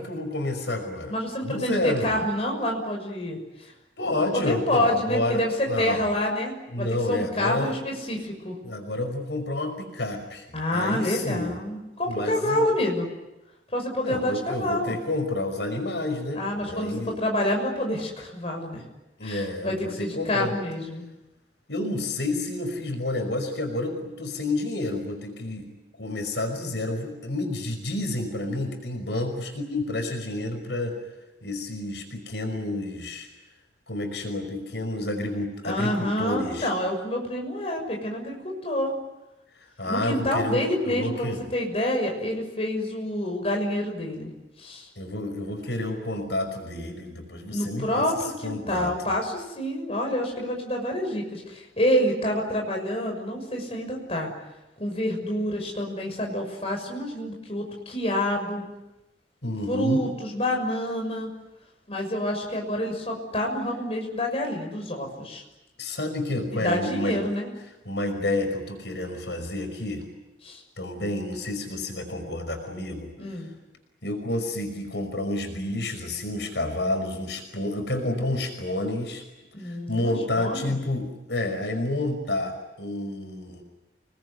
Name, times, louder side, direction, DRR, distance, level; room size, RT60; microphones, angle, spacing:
voice 1, 0.0-1.1 1.4-2.1 4.0-6.0 6.7-7.8 8.6-10.5 10.7-11.5 12.1-12.6 14.0-17.1 19.2-20.5 21.7-25.7 26.0-31.0 31.4-33.3 33.9-36.7 39.6-40.6 40.8-41.4 45.0-48.1 48.4-48.9 59.4-60.1 65.8-67.2 67.9-70.1 70.8-73.1 74.0-79.2 79.6-83.6, left 2 dB, 75° left, 4 dB, 5.4 m, -29 dB
voice 2, 1.1-3.7 4.3-8.6 10.5-13.1 13.7-14.9 16.3-18.8 19.2-21.0 35.6-39.0 39.9-44.3 44.6-44.9 47.5-48.1 48.4-54.3 54.8-58.6 59.7-61.3 61.9-65.4 66.5-67.5 70.4-70.6 73.2-73.5 79.5-80.8, left 1 dB, 35° left, 1 dB, 6.3 m, -28 dB
29.5 x 20.0 x 9.7 m, 0.99 s
head